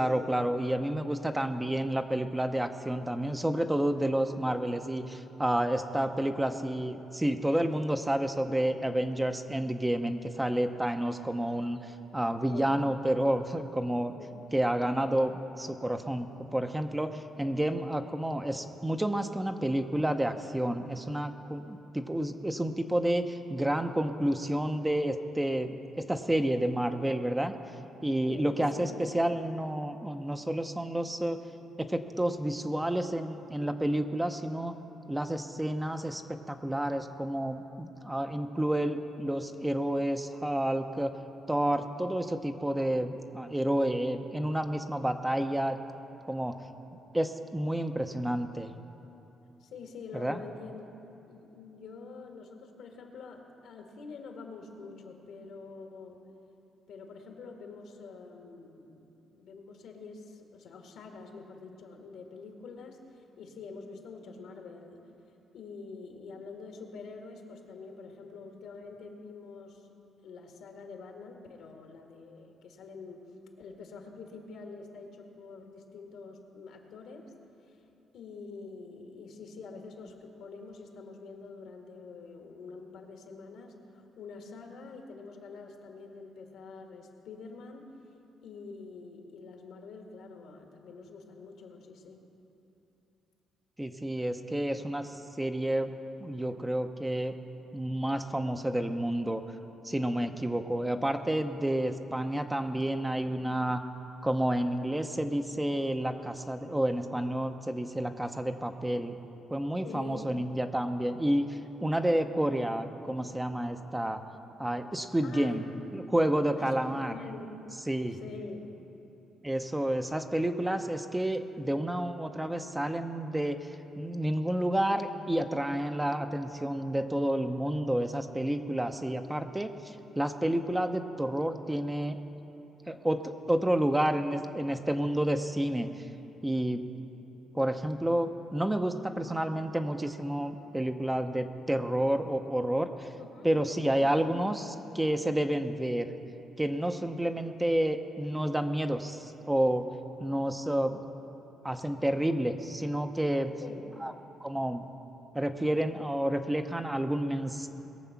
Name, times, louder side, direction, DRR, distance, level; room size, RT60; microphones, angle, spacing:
voice 1, 0.0-11.8 12.1-14.1 14.5-27.5 28.0-31.4 31.8-34.7 35.1-41.1 41.5-45.8 46.3-46.6 47.1-48.7 50.1-50.4 93.8-95.9 96.2-97.3 97.7-99.4 99.8-103.8 104.2-109.2 109.5-114.2 114.6-115.6 115.9-117.1 117.9-118.2 119.4-123.6 124.0-129.7 130.2-132.2 132.9-135.9 136.4-136.9 137.5-143.1 143.4-146.1 146.6-149.9 150.2-151.0 151.6-153.5 154.0-154.1 154.4-154.9 155.3-157.7, right 1 dB, 10° right, 7 dB, 0.7 m, -30 dB
voice 2, 28.3-29.0 49.6-56.2 56.9-65.0 65.5-69.9 70.2-77.3 77.7-77.8 78.1-87.9 88.4-92.2 109.8-110.3 115.2-115.9 116.6-117.5 118.1-118.7 143.2-143.5 144.0-144.2 153.6-153.9, left 4 dB, 80° left, 2 dB, 1.8 m, -46 dB
21.0 x 7.1 x 5.8 m, 3.0 s
cardioid pair, 90°, 0 cm